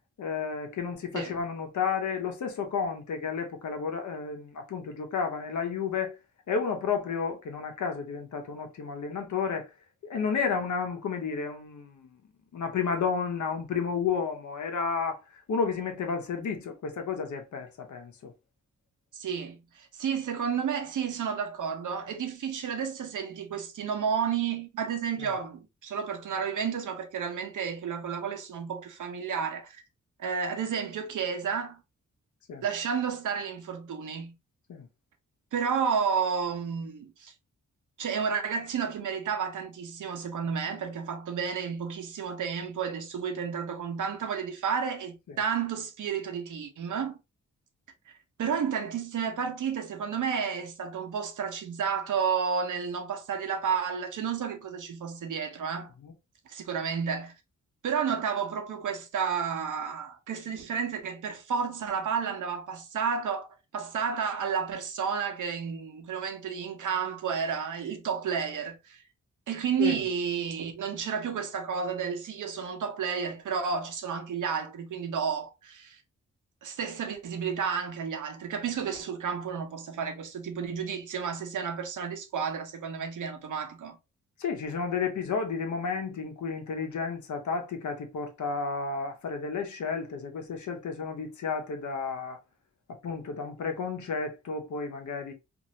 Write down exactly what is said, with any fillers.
eh, che non si facevano notare. Lo stesso Conte, che all'epoca lavora, eh, appunto giocava nella Juve, è uno proprio che non a caso è diventato un ottimo allenatore e non era una, come dire, un, una prima donna, un primo uomo, era uno che si metteva al servizio. Questa cosa si è persa, penso. Sì, sì, secondo me sì, sono d'accordo. È difficile adesso senti questi nomoni, ad esempio, solo per tornare a Juventus, ma perché realmente è quella con la quale sono un po' più familiare. Eh, ad esempio Chiesa, sì, lasciando stare gli infortuni, sì, però mh, cioè, è un ragazzino che meritava tantissimo, secondo me, perché ha fatto bene in pochissimo tempo ed è subito entrato con tanta voglia di fare e sì, tanto spirito di team. Però in tantissime partite, secondo me, è stato un po' stracizzato nel non passargli la palla, cioè non so che cosa ci fosse dietro, eh? Sicuramente. Però notavo proprio questa, questa differenza che per forza la palla andava passato, passata alla persona che in quel momento lì in campo era il top player. E quindi non c'era più questa cosa del sì, io sono un top player, però ci sono anche gli altri, quindi do stessa visibilità anche agli altri. Capisco che sul campo uno non possa fare questo tipo di giudizio, ma se sei una persona di squadra, secondo me ti viene automatico. Sì, ci sono degli episodi, dei momenti in cui l'intelligenza tattica ti porta a fare delle scelte. Se queste scelte sono viziate da, appunto, da un preconcetto, poi magari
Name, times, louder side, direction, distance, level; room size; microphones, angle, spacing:
voice 1, 0.2-6.1 6.5-9.7 10.0-12.2 12.5-18.3 25.2-25.3 32.5-32.6 34.7-34.9 45.3-45.4 56.0-56.1 69.8-70.0 84.4-92.4 92.9-95.3, left 5 dB, 70° left, 0.9 m, -32 dB
voice 2, 19.1-29.8 30.2-31.8 32.6-34.4 35.5-37.3 38.0-47.2 48.4-55.9 56.5-57.3 57.8-63.5 63.7-69.0 69.5-76.0 76.6-84.0, right 6 dB, 80° right, 0.8 m, -31 dB
3.0 x 2.6 x 2.7 m
wide cardioid pair, 155°, 30 cm